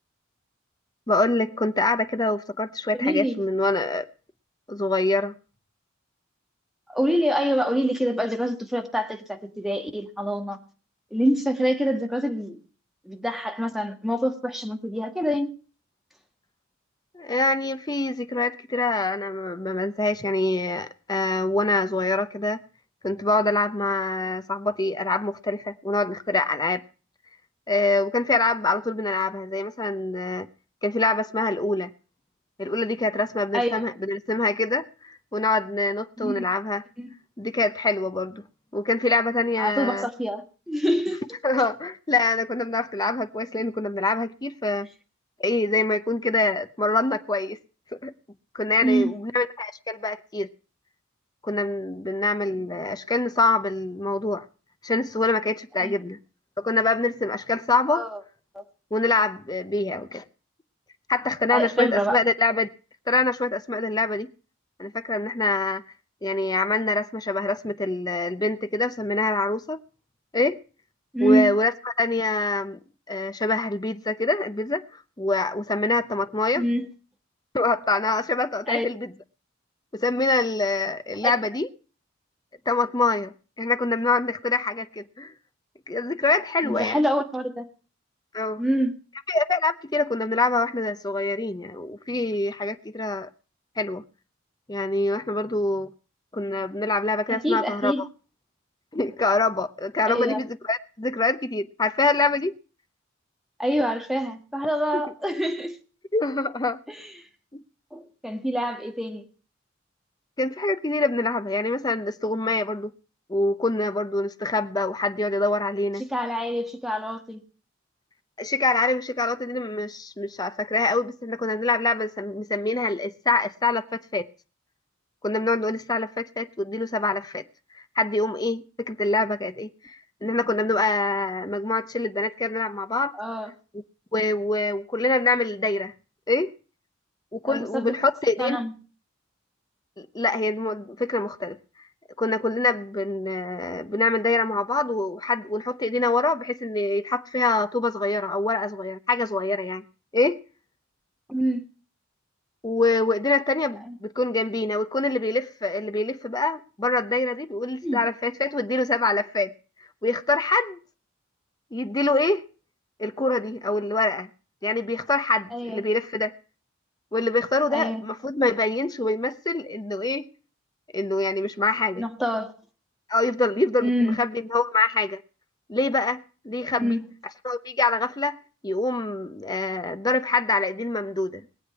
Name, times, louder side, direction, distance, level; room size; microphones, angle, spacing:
voice 1, 1.1-4.1 4.7-5.3 17.1-22.6 23.0-26.8 27.7-30.5 30.8-31.9 32.6-36.8 37.4-38.4 38.7-40.1 41.4-44.9 45.4-47.6 47.9-48.1 48.5-50.5 51.4-54.4 54.8-56.2 56.6-58.0 58.9-60.2 61.1-62.7 63.1-64.3 64.8-65.8 66.2-69.8 70.3-70.6 71.2-72.8 73.1-76.6 77.5-79.1 79.9-81.7 82.7-85.3 85.9-87.1 88.3-88.6 89.3-93.3 93.8-94.0 94.7-95.9 96.3-98.1 98.9-102.5 104.9-105.0 106.1-106.8 107.5-107.6 110.4-112.9 113.3-116.0 118.4-124.3 125.2-127.4 128.0-133.1 134.1-135.9 136.3-136.5 137.3-138.6 140.0-141.6 142.2-149.8 150.1-150.4 152.6-159.5 160.0-160.8 161.7-162.5 163.0-164.3 164.6-166.3 167.1-170.3 170.9-172.1 173.1-175.2 175.7-177.0 177.4-178.4 178.6-181.5, left 3 dB, 20° left, 0.7 m, -25 dB
voice 2, 2.9-3.4 6.9-10.6 11.1-12.6 13.0-15.5 33.5-33.8 36.2-36.4 37.0-37.1 39.6-41.2 48.8-49.1 55.8-55.9 57.9-58.2 58.5-58.6 61.5-62.2 71.1-71.5 76.6-76.8 78.7-78.9 81.2-81.3 86.6-87.6 88.6-88.9 97.3-98.0 100.1-100.4 103.6-105.8 106.9-107.1 107.9-109.3 116.1-117.4 133.1-133.5 137.5-137.9 138.4-138.7 151.3-151.6 153.9-154.0 157.8-158.0 165.5-165.8 167.7-168.0 172.0-172.5 173.8-174.2 176.8-177.1, equal, ahead, 1.5 m, -26 dB
21.5 x 8.0 x 4.7 m
head